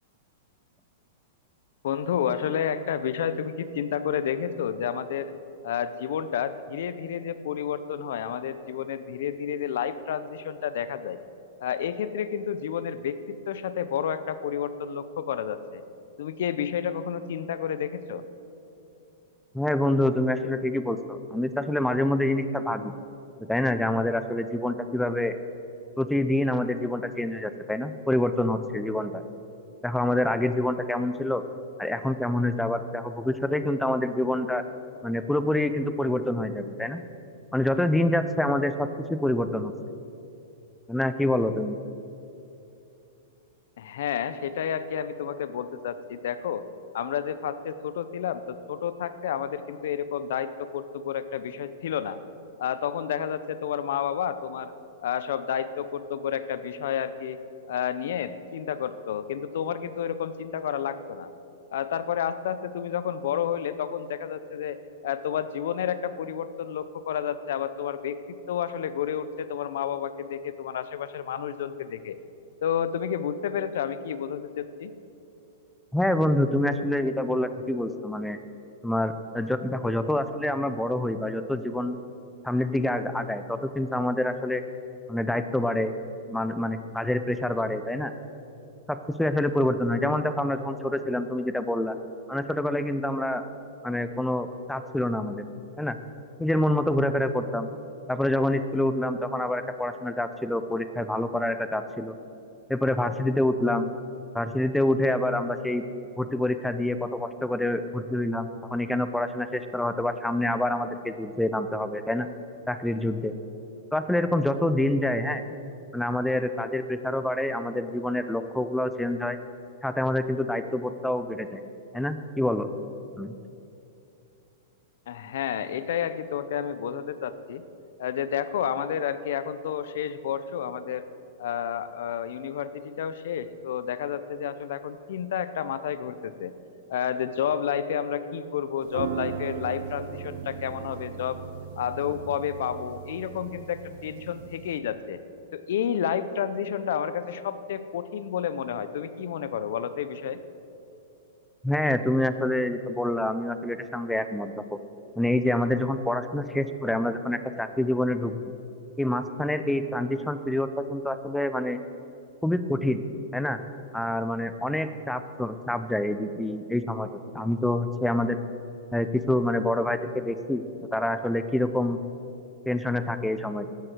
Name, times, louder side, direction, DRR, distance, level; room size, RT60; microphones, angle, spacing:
voice 1, 1.8-5.3 5.6-11.2 11.6-15.8 16.2-18.2 43.8-46.6 46.9-52.2 52.6-54.7 55.0-57.4 57.7-61.3 61.7-64.8 65.0-68.2 68.5-72.2 72.6-74.9 125.1-127.6 128.0-131.1 131.4-136.5 136.9-141.4 141.8-145.2 145.5-150.4, left 9 dB, 70° left, 14 dB, 0.7 m, -30 dB
voice 2, 19.5-22.9 23.5-25.3 26.0-29.2 29.8-31.4 31.8-34.6 35.0-37.0 37.5-39.7 40.9-41.8 75.9-78.4 78.8-82.0 82.4-84.6 85.1-85.9 86.3-88.1 88.9-91.9 92.3-93.4 93.8-95.4 95.8-96.0 96.4-97.7 98.1-102.1 102.7-103.9 104.3-105.8 106.2-112.3 112.7-113.3 113.9-115.4 115.9-119.4 119.8-121.6 121.9-122.7 123.2-123.3 151.6-154.8 155.2-158.3 159.0-161.8 162.4-163.0 163.3-163.6 163.9-167.1 167.3-168.4 168.9-170.6 170.9-172.0 172.7-173.7, left 1 dB, 5° left, 10 dB, 0.5 m, -26 dB
sound 1, 138.8-144.8, right 8 dB, 55° right, 0.8 m, -38 dB
12.5 x 7.7 x 7.8 m, 2.7 s
supercardioid pair, 155°, 0 cm